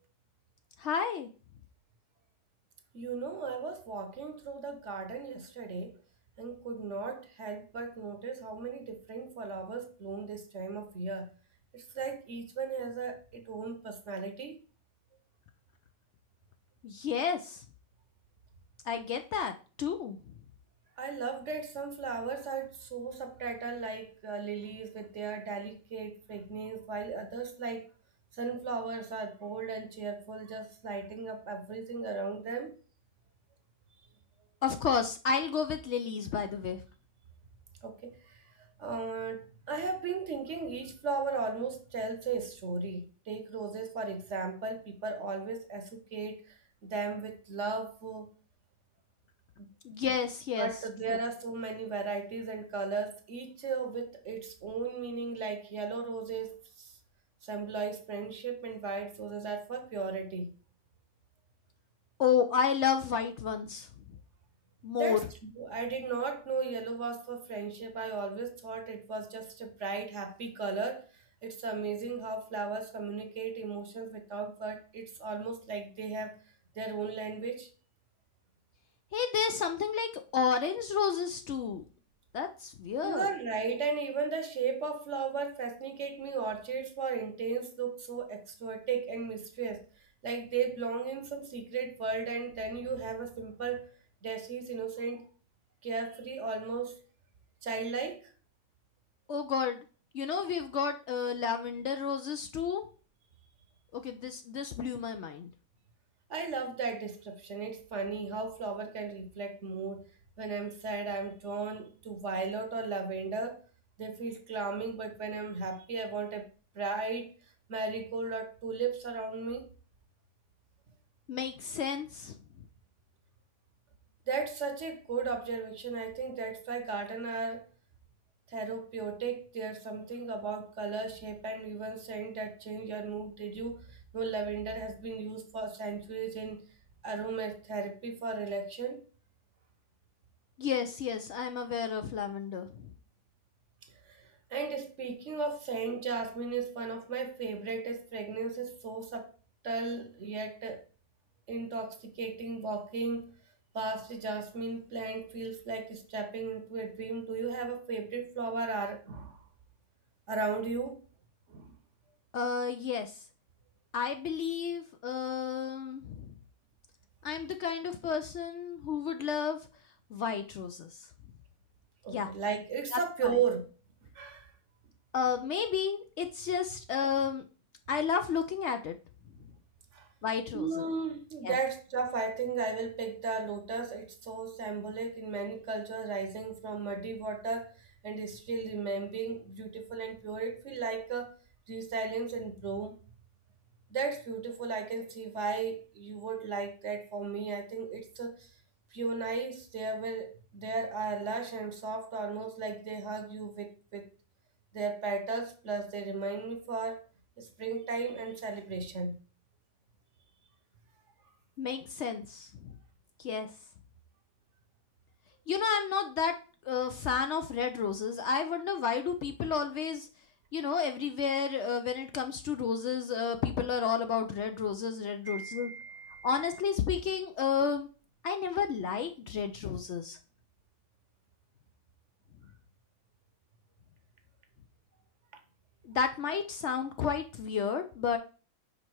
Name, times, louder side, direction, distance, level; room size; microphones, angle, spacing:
voice 1, 0.8-1.3 16.8-17.6 18.9-20.2 34.6-36.8 49.8-50.7 62.2-63.9 64.8-65.2 79.1-81.8 82.3-83.3 99.3-99.8 100.1-102.8 103.9-105.5 121.3-122.3 140.6-142.9 162.3-163.1 163.9-166.3 167.2-169.6 170.1-170.9 172.1-172.3 172.9-173.3 175.1-177.4 177.9-179.0 180.2-180.7 181.4-181.5 211.6-212.5 213.2-213.5 215.5-216.3 216.7-220.1 220.5-225.7 226.2-227.9 228.2-230.2 235.9-238.2, left 7 dB, 65° left, 0.7 m, -31 dB
voice 2, 2.9-6.0 6.4-11.3 11.7-14.6 21.0-27.9 28.3-32.7 37.8-48.3 49.6-49.7 50.6-56.9 57.4-60.5 64.9-71.0 71.4-76.4 76.8-77.7 83.0-89.8 90.2-93.8 94.2-95.2 95.8-97.0 97.6-98.3 106.3-110.1 110.4-113.6 114.0-116.5 116.7-117.3 117.7-119.7 124.3-127.7 128.5-136.6 137.0-139.0 144.1-149.3 149.6-150.8 151.5-153.3 153.7-159.4 160.3-161.0 161.5-161.7 172.0-173.7 174.1-174.5 179.9-180.1 180.5-191.3 191.7-193.0 193.9-198.5 198.9-204.1 204.7-207.0 207.4-209.2 225.2-226.6, right 4 dB, 60° right, 1.1 m, -36 dB
5.4 x 5.3 x 4.5 m
omnidirectional pair, 1.5 m